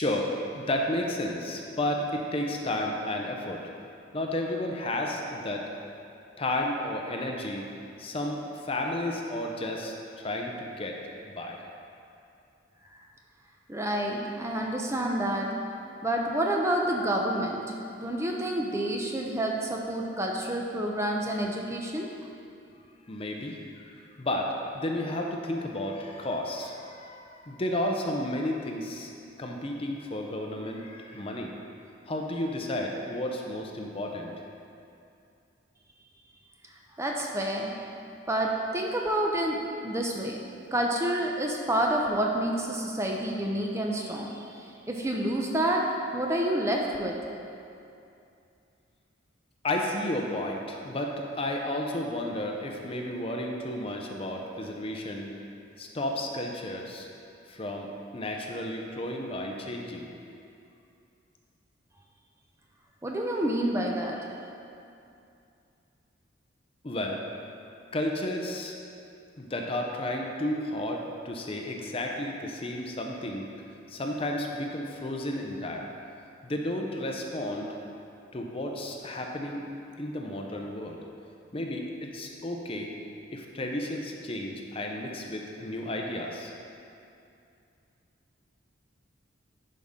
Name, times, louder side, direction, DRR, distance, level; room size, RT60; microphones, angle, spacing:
voice 1, 0.0-3.7 4.1-5.6 6.4-7.6 8.0-11.0 11.2-11.6 23.1-29.1 29.4-31.5 32.1-34.3 49.6-55.3 55.8-57.1 57.5-60.1 66.8-67.2 67.9-68.7 69.4-73.5 73.9-75.9 76.4-77.8 78.3-79.6 80.0-81.0 81.5-82.9 83.3-86.5, left 1 dB, 30° left, 1 dB, 0.6 m, -32 dB
voice 2, 13.7-15.5 16.0-17.7 18.0-22.1 37.0-37.7 38.3-44.5 44.9-47.2 63.0-64.2, right 1 dB, 15° right, 0 dB, 0.6 m, -28 dB
10.5 x 5.3 x 3.7 m, 2.6 s
head